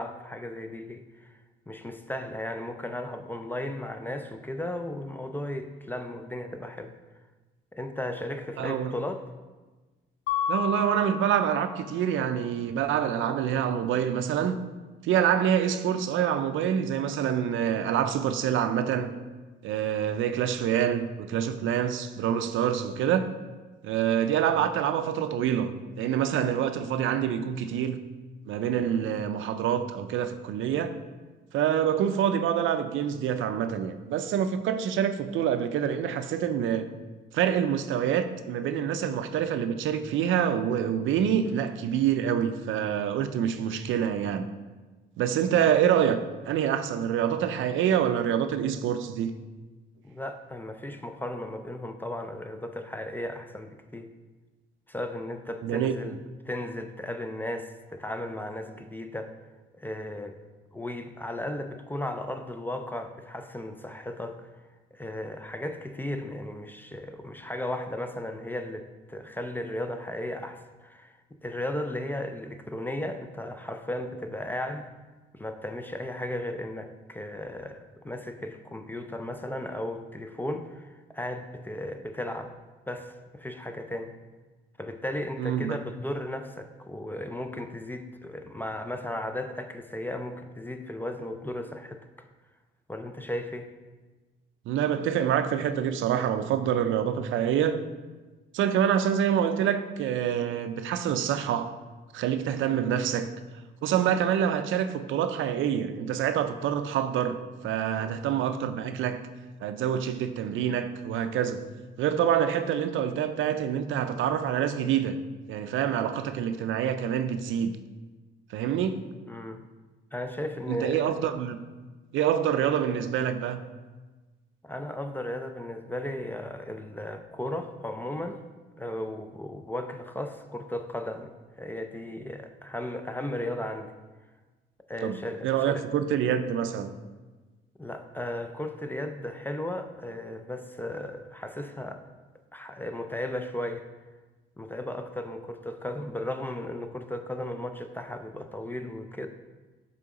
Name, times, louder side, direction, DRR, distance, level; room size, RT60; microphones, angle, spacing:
voice 1, 0.0-1.3 1.7-6.9 7.7-9.2 28.8-29.0 50.0-54.1 54.9-56.2 56.5-59.3 59.7-60.4 60.7-64.5 64.9-74.9 75.3-82.5 82.9-84.1 84.8-92.0 92.9-93.7 108.0-108.2 119.3-119.6 120.1-121.0 124.6-128.4 128.8-131.3 131.6-133.9 134.9-135.8 137.8-142.0 142.5-143.9 144.6-149.3, left 1 dB, 10° left, 7 dB, 0.4 m, -35 dB
voice 2, 8.6-8.9 10.5-14.6 15.0-19.1 19.6-23.3 23.8-28.0 28.5-30.9 31.5-36.9 37.3-44.5 45.2-49.3 55.6-55.9 85.4-85.8 94.7-97.8 98.5-101.7 102.1-103.3 103.8-109.2 109.6-111.6 112.0-115.2 115.5-117.7 118.5-119.0 120.7-121.6 122.1-123.6 135.0-135.2 135.4-136.9, right 9 dB, 75° right, 9 dB, 0.4 m, -26 dB
Mallet percussion, 10.3-12.1, left 7 dB, 75° left, 0.5 m, -31 dB
6.8 x 3.8 x 3.7 m, 1.2 s
cardioid pair, 90°, 20 cm